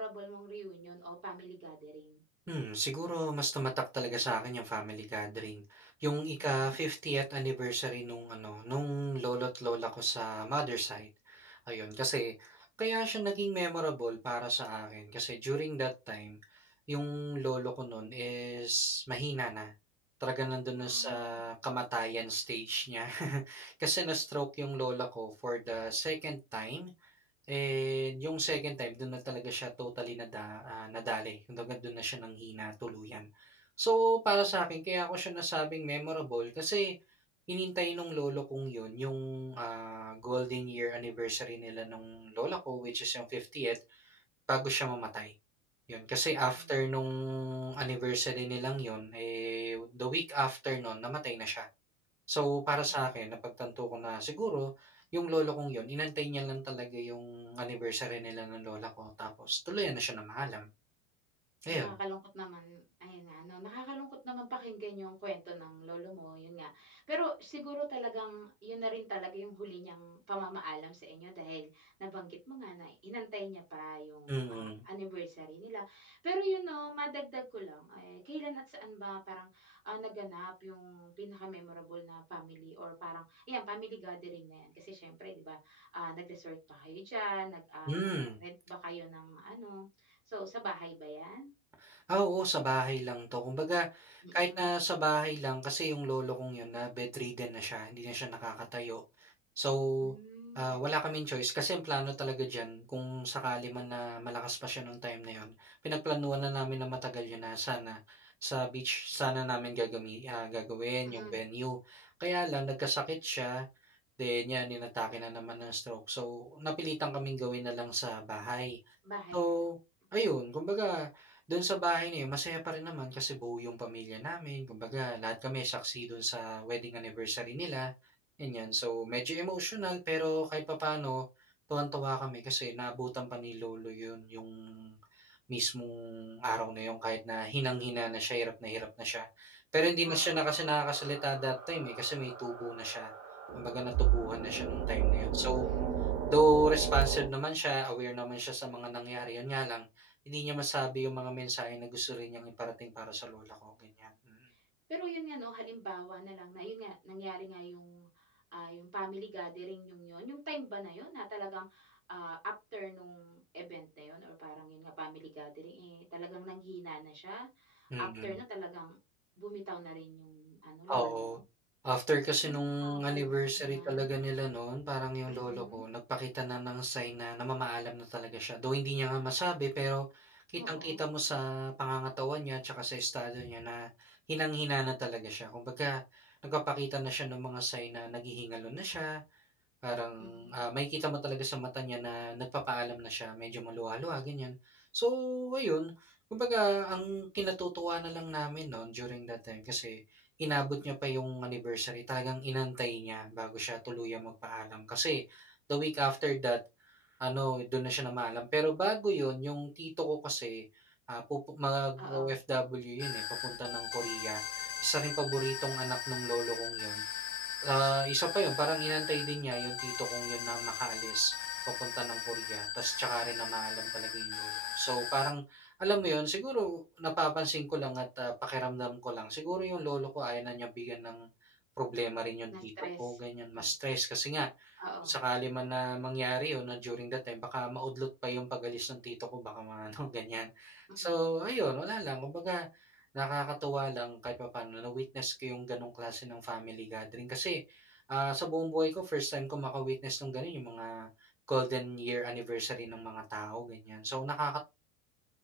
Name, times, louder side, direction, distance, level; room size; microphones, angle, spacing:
voice 1, 0.0-2.2 20.8-21.4 46.5-46.7 61.7-88.1 88.4-91.5 94.2-94.7 100.0-100.8 111.0-111.4 119.0-119.5 140.0-140.3 145.3-146.1 154.5-154.6 154.9-169.0 169.4-171.4 172.4-174.1 175.2-175.8 180.6-181.0 190.2-190.7 212.0-212.4 232.5-233.2 233.5-233.7 234.8-235.1 240.9-241.1, right 2 dB, 85° right, 1.9 m, -43 dB
voice 2, 2.5-19.7 20.2-27.1 27.5-36.9 37.5-44.2 44.5-45.3 45.9-51.7 52.3-60.7 61.6-61.9 74.3-74.8 87.9-88.4 91.8-100.1 100.6-118.9 119.3-119.8 120.1-127.9 128.4-131.2 131.7-143.1 143.5-145.7 146.3-154.5 167.9-168.3 170.9-171.4 171.8-189.2 189.8-206.6 206.9-210.6 211.1-217.3 217.6-232.7 233.0-254.6, right 2 dB, 10° right, 0.7 m, -35 dB
sound 1, 140.1-147.3, right 12 dB, 40° right, 0.9 m, -34 dB
sound 2, 213.0-225.3, left 11 dB, 40° left, 0.5 m, -38 dB
4.4 x 2.1 x 2.6 m
figure-of-eight pair, 85°, 42 cm